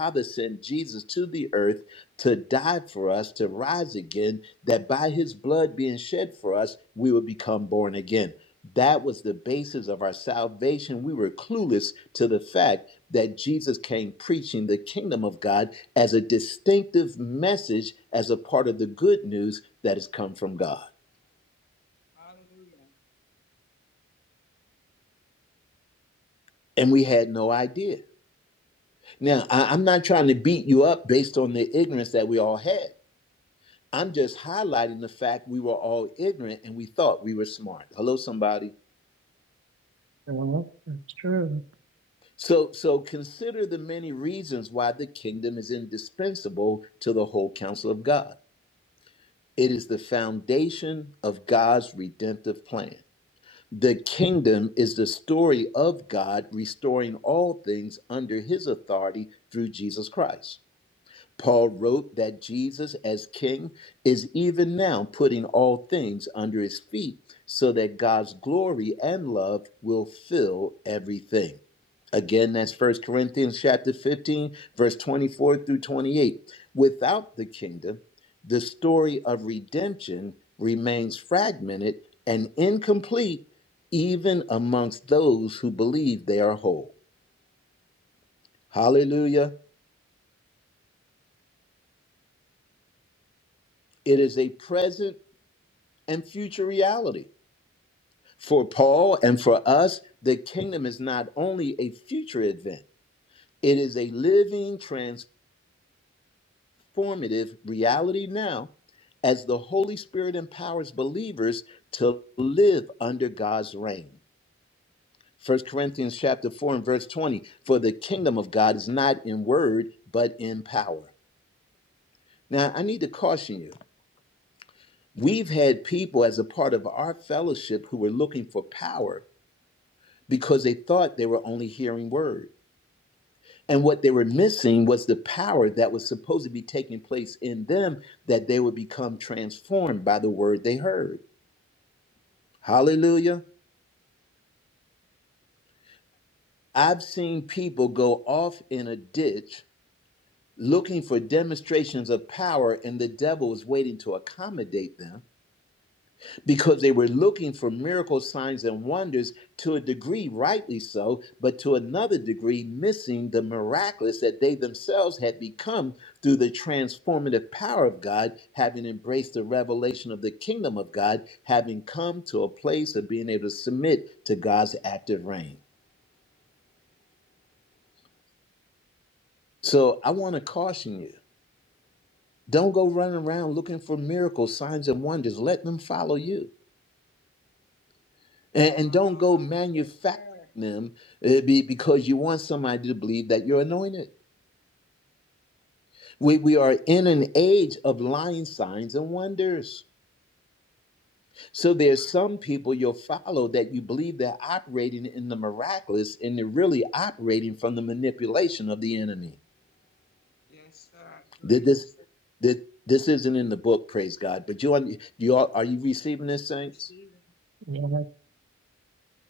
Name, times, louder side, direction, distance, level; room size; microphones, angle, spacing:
voice 1, 0.0-8.3 8.8-12.8 13.1-20.9 26.8-28.0 29.1-32.9 33.9-38.7 42.4-48.3 49.6-53.0 53.7-59.3 59.5-60.6 61.1-67.1 67.5-71.5 72.1-78.0 78.4-80.3 80.6-81.9 82.3-83.4 83.9-86.9 88.7-89.5 94.1-95.1 96.1-97.2 98.4-102.8 103.6-105.2 107.0-108.7 109.2-111.6 111.9-114.1 115.4-119.9 120.1-121.0 122.5-123.7 125.2-129.2 130.3-132.5 133.7-138.0 138.3-141.2 142.6-143.4 146.7-149.6 150.6-155.2 156.2-159.3 159.6-174.0 174.3-175.6 179.6-181.1 182.5-186.5 188.5-190.2 190.6-190.9 191.2-194.1 196.0-199.8 201.4-209.3 211.4-211.8 212.4-212.6 212.9-216.9, left 3 dB, 25° left, 0.4 m, -25 dB
voice 2, 22.2-22.9 188.8-190.5 210.5-211.6 216.6-217.2, left 3 dB, 50° left, 0.7 m, -49 dB
voice 3, 40.3-41.6 217.7-218.2, right 4 dB, 70° right, 0.6 m, -29 dB
11.0 x 4.6 x 7.0 m
head